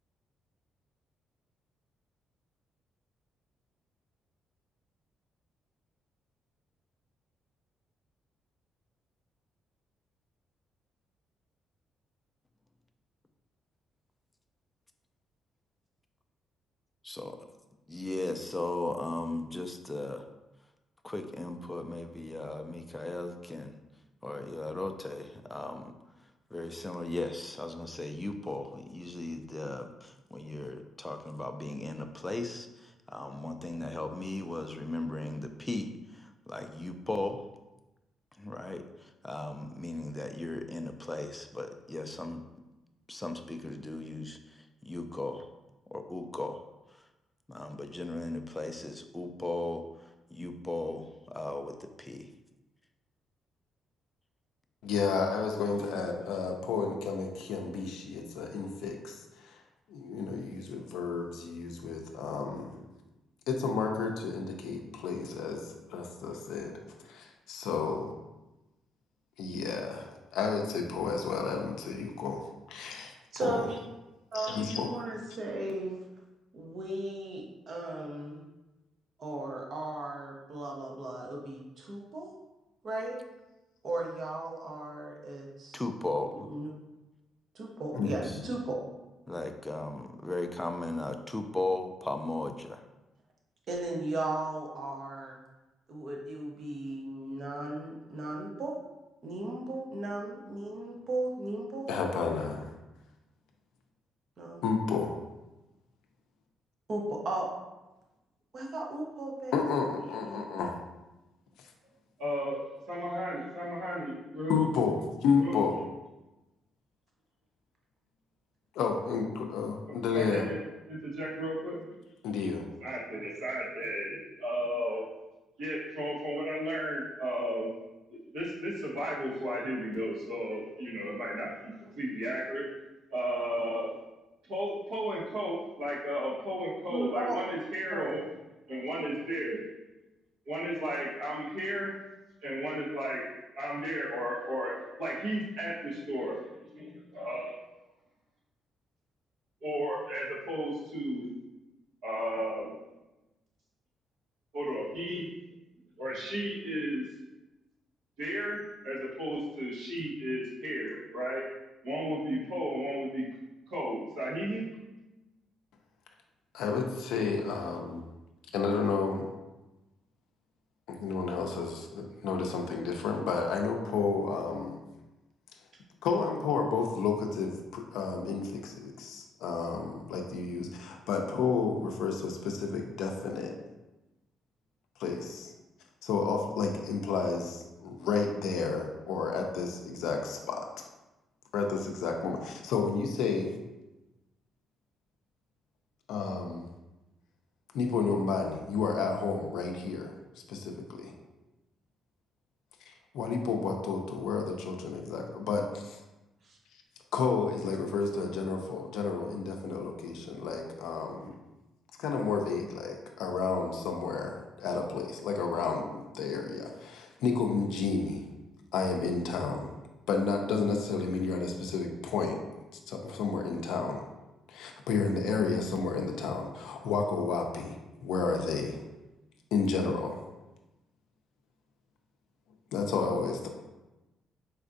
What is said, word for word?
So yeah, so um, just a quick input. Maybe uh, Mikael can or Ilarote. Um, very similar. Yes, I was gonna say Yupo. Usually, the when you're talking about being in a place, um, one thing that helped me was remembering the P, like Yupo, right? Um, meaning that you're in a place. But yes, some some speakers do use Yuko or Uko. Um, but generally in the place is Upo, Yupo, uh, with the P. Yeah, I was going to add uh, poem kame kiambishi. It's an infix. You know, you use with verbs. You use with. Um, it's a marker to indicate place, as Rasta said. So yeah, I would say po as well. I would say yuko. So I just Yuko. want to say we um or are blah blah blah. It would be tuple, right? Or y'all are it's Tupo. nu- tuple. Yeah, Yes. tuple. Like um, very common uh, tupo pamoja. And then y'all are would it would be nan nanpo nimbo nan nimpo nimpo Hapana. no Mpo. upo. Oh, well, I thought upo babe. Mm-mm, mm-mm. Uh, Samahani, Samahani. Mpo. Mpo. Oh, mm, uh, If I can Ndalea. interject real quick, Ndio. I have to decide that. Uh, yeah, from from what I learned, uh, this this survival Swahili though, so you know it might not be completely accurate. Uh, Po Po and Co, like uh Po and Co, like one is here and and one is there. One is like I'm here, and one is like I'm there, or or like he's at the store, uh, or as opposed to uh, hold on, he or she is there as opposed to she is here, right? One would be Po and one would be Co. Sahihi? I would say, um, and I don't know if anyone else has noticed something different, but I know Po, um, Ko and Po are both locative um, infixes, um, like you use, but Po refers to a specific definite place. So off, like implies right there or at this exact spot or at this exact moment. So when you say um, Nipo Nyombani, you are at home right here specifically. Walipo Watoto, where are the children exactly? But Ko is like refers to a general general indefinite location, like um, it's kind of more vague, like around somewhere at a place, like around the area. Niko Mjini, I am in town, but not doesn't necessarily mean you're at a specific point so- somewhere in town, but you're in the area somewhere in the town. Wako Wapi, where are they? In general, that's all I always.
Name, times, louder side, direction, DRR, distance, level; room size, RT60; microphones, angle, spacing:
voice 1, 17.0-17.4 17.9-20.2 21.0-23.8 24.2-25.9 26.5-37.4 38.4-42.4 43.1-45.5 45.9-46.6 47.0-47.1 47.5-52.3 85.7-86.5 88.0-88.2 89.3-92.9, left 2 dB, 15° left, 6 dB, 0.3 m, -37 dB
voice 2, 54.8-59.6 59.9-62.8 63.5-66.7 67.0-68.1 69.4-73.6 74.3-74.9 87.9-88.5 101.9-102.7 104.6-105.2 109.5-110.8 114.5-115.8 118.7-120.5 122.2-122.7 166.5-168.1 168.5-169.3 170.9-174.8 176.0-183.6 185.0-185.5 186.0-190.9 191.5-193.5 196.1-196.6 197.7-200.2 200.5-201.1 202.9-206.0 207.1-211.4 212.0-218.2 218.7-219.7 220.1-222.4 222.9-224.0 224.5-227.8 228.0-228.8 229.5-230.2 232.7-233.5, left 5 dB, 90° left, 2 dB, 0.4 m, -31 dB
voice 3, 73.3-73.8 74.3-76.0 76.5-78.4 79.2-82.3 82.8-83.2 83.8-85.8 86.5-86.7 87.5-88.8 93.7-95.4 95.9-98.7 99.2-101.9 104.4-104.6 106.9-107.5 108.5-109.5 110.2-110.4 136.9-137.4 137.9-138.1 206.5-206.6, right 2 dB, 55° right, 0 dB, 0.7 m, -36 dB
voice 4, 112.2-112.6 112.9-114.6 115.4-115.6 119.1-119.2 120.1-120.6 120.9-121.8 122.8-125.0 125.6-127.7 128.3-132.7 133.1-133.9 134.5-138.2 138.7-139.6 140.5-141.9 142.4-143.3 143.6-146.4 146.7-147.6 149.6-151.3 152.0-152.7 154.5-155.3 156.0-157.0 158.2-161.5 161.8-163.3 163.7-164.6, equal, 85° right, -6 dB, 1.2 m, -34 dB
4.2 x 2.4 x 2.5 m, 1.0 s
cardioid pair, 90°, 0 cm